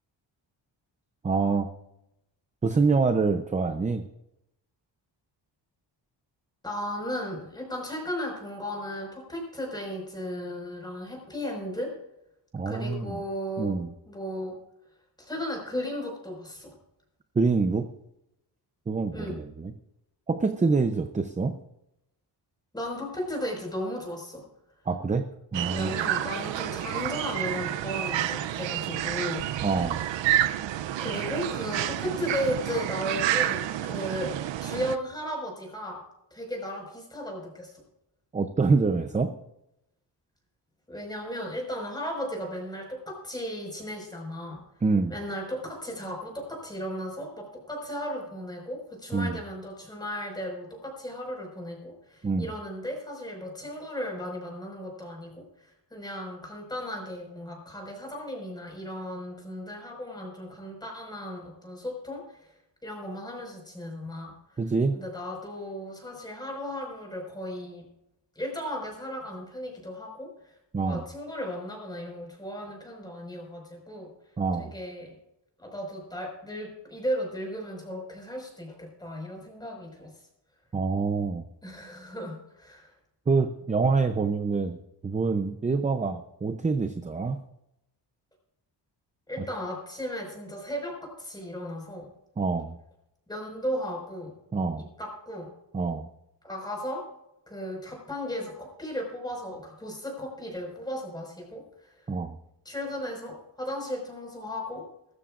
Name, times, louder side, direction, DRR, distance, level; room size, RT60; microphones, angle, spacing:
voice 1, 1.2-1.7 2.6-4.1 12.5-13.2 13.6-13.9 17.4-17.9 18.9-19.7 20.3-21.5 24.9-25.9 29.6-30.0 38.3-39.3 44.8-45.1 49.1-49.4 52.2-52.5 64.6-65.0 70.7-71.1 74.4-74.7 80.7-81.5 83.3-84.8 85.0-87.4 92.4-92.8 94.5-94.8 95.7-96.1 102.1-102.4, right 4 dB, 15° right, 8 dB, 0.6 m, -26 dB
voice 2, 6.6-11.9 12.7-13.7 14.1-14.5 15.2-16.7 19.1-19.4 22.7-24.4 25.6-29.5 31.0-34.3 34.6-36.0 36.3-37.8 40.9-44.6 45.1-62.4 62.8-64.3 64.9-67.9 68.4-70.3 70.8-74.1 74.6-75.1 75.6-80.1 81.6-82.9 89.3-92.1 93.3-94.3 94.8-95.5 96.4-97.0 97.5-101.9 102.7-104.9, equal, 10° left, 0 dB, 5.2 m, -35 dB
sound 1, 25.5-35.0, right 12 dB, 85° right, 0.6 m, -29 dB
21.5 x 13.0 x 2.5 m, 0.85 s
wide cardioid pair, 170°, 43 cm